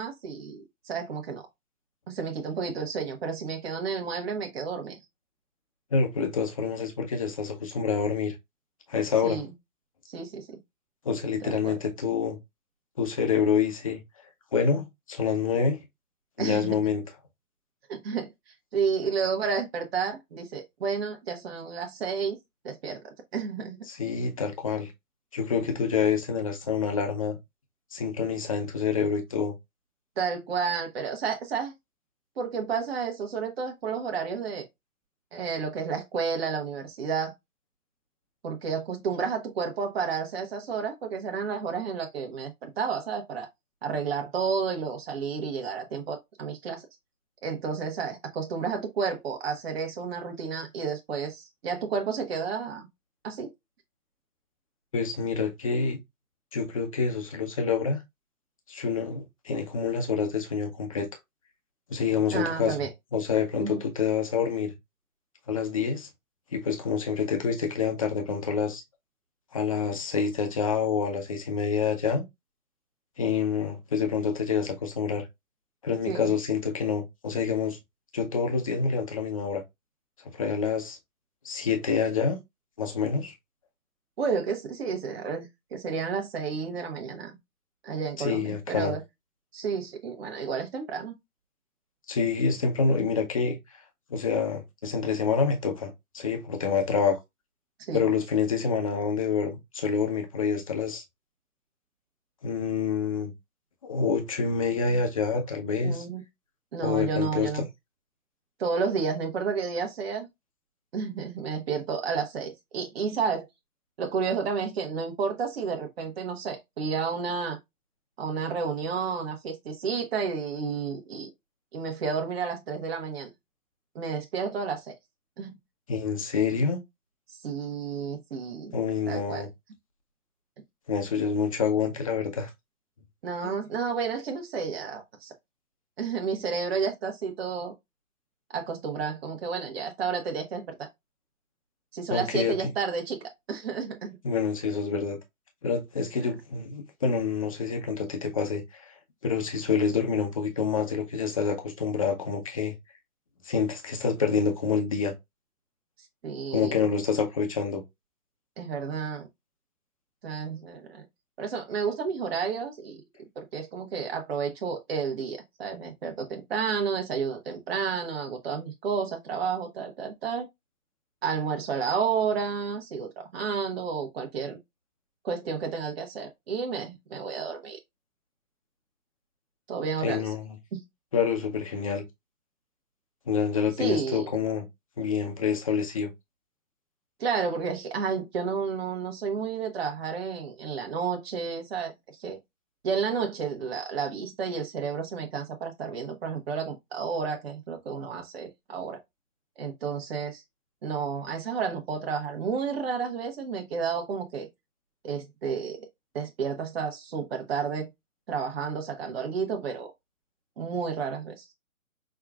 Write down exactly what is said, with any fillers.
y, ¿sabes? Como que no, se me quita un poquito el sueño, pero si me quedo en el mueble me quedo dormida. Claro, pero de todas formas es porque ya estás acostumbrada a dormir a esa hora. Sí, sí, sí, sí, O sea, estoy de acuerdo. literalmente tu, tu cerebro dice, bueno, son las nueve, ya es momento. Sí, y luego para despertar dice, bueno, ya son las seis, despiértate. Sí, tal cual. Yo creo que tú ya debes tener hasta una alarma sincronizada en tu cerebro y todo. Tal cual, pero sa- ¿sabes por qué pasa eso? Sobre todo es por los horarios de eh, lo que es la escuela, la universidad, porque acostumbras a tu cuerpo a pararse a esas horas, porque esas eran las horas en las que me despertaba, ¿sabes? Para arreglar todo y luego salir y llegar a tiempo a mis clases. Entonces, ¿sabes? Acostumbras a tu cuerpo a hacer eso, una rutina, y después ya tu cuerpo se queda así. Pues mira que yo creo que eso solo se logra si uno tiene como las horas de sueño completo. O sea, digamos en tu Ah, caso, también. o sea, de pronto Ujú. tú te vas a dormir a las diez y pues como siempre te tuviste que levantar de pronto a las, a las seis de allá o a las seis y media de allá, em, pues de pronto te llegas a acostumbrar. Pero en mi caso Sí. siento que no. O sea, digamos, yo todos los días me levanto a la misma hora. O sea, por ahí a las siete de allá, más o menos. Bueno, que sí, sí, sí, a ver, que serían las seis de la mañana allá en Sí, Colombia. acá. Pero sí, sí, bueno, igual es temprano. Sí, es temprano. Y mira que, o sea, es entre semana me toca, sí, por tema de trabajo. Pero Sí. los fines de semana donde duermo, suelo dormir por ahí hasta las mm, ocho y media de allá, tal vez. Mm, O no, de yo no, pronto yo hasta, no. Todos los días, no importa qué día sea, me despierto a las seis. Y, y sabes, lo curioso también es que no importa si de repente, no sé, fui a una, a una reunión, una fiestecita y, y, y- y me fui a dormir a las tres de la mañana. Me despierto a las seis. ¿en serio? Sí, sí, Uy, tal cual. no, eso ya es mucho aguante, la verdad. No, no, bueno, es que no sé, ya, no sé. Mi cerebro ya está así todo acostumbrado. Es como que, bueno, ya a esta hora te tienes que despertar. Si son las Aunque a siete ya es ti, tarde, chica. bueno, sí, eso es verdad. Pero es que yo, mm, bueno, no sé si de pronto a ti te pase, pero si sueles dormir un poquito más de lo que ya estás acostumbrada, como que sientes que estás perdiendo como el día, como que no Sí, lo estás aprovechando. es verdad. Entonces, eh, por eso me gustan mis horarios y y porque es como que aprovecho el día, ¿sabes? Me despierto temprano, desayuno temprano, hago todas mis cosas, trabajo, tal, tal, tal. Almuerzo a la hora, sigo trabajando o cualquier cuestión que tenga que hacer y me, me voy a dormir. Todo bien Sí, organizado. no, claro, súper genial. Ya, ya lo tienes todo Sí, como bien preestablecido. claro, porque es que, ay, yo no, no, no soy muy de trabajar en, en la noche, ¿sabes? Es que ya en la noche la, la vista y el cerebro se me cansa para estar viendo, por ejemplo, la computadora, que es lo que uno hace ahora. Entonces, no, a esas horas no puedo trabajar. Muy raras veces me he quedado como que, este, despierta hasta súper tarde trabajando, sacando alguito, pero muy raras veces.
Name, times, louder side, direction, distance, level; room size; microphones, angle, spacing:
voice 1, 0.0-1.4 2.1-5.0 9.2-9.5 10.1-10.6 11.4-11.7 16.4-16.9 17.9-18.3 18.7-22.4 22.6-23.8 30.2-31.7 32.4-34.6 35.3-37.3 38.4-43.5 43.8-46.9 47.4-52.9 53.2-53.5 62.3-62.9 63.6-63.8 76.1-76.4 84.2-87.4 87.8-89.0 89.5-91.2 97.8-98.0 105.8-106.2 106.7-107.7 108.6-110.3 110.9-113.5 114.0-117.6 118.2-121.3 121.7-123.3 123.9-124.9 125.4-125.6 127.4-128.8 129.1-129.5 133.2-135.3 136.0-137.7 138.5-140.8 141.9-144.2 156.2-156.9 158.6-159.3 160.2-161.0 161.4-163.0 163.4-170.5 171.2-174.6 175.2-177.8 179.7-180.4 180.7-180.8 183.8-184.3 187.2-191.9 192.2-192.4 192.8-199.0 199.6-200.4 200.8-204.5 205.0-205.9 206.1-207.9 208.3-209.9 210.6-211.5, right 6 dB, 45° right, 1.1 m, -31 dB
voice 2, 5.9-8.4 8.9-9.4 11.0-12.4 13.0-14.0 14.5-15.8 16.4-17.0 23.9-24.9 25.3-27.4 27.9-29.5 54.9-56.0 56.5-58.0 58.7-61.1 61.9-62.8 63.1-64.7 65.5-66.1 66.5-68.8 69.5-72.2 73.2-75.3 75.8-77.8 78.1-79.6 80.3-81.0 81.4-82.4 82.8-83.3 88.2-88.9 92.1-93.6 94.1-97.2 97.9-101.0 102.4-103.3 103.8-106.0 106.8-107.7 125.9-126.8 128.7-129.5 130.9-132.5 133.4-133.6 142.1-142.5 144.2-145.2 145.6-148.9 149.2-152.8 153.4-155.1 156.5-157.8 180.0-180.6 181.1-182.0 183.3-184.6 185.0-186.1, left 6 dB, 25° left, 0.5 m, -27 dB
5.6 x 2.4 x 2.2 m
figure-of-eight pair, 145°, 43 cm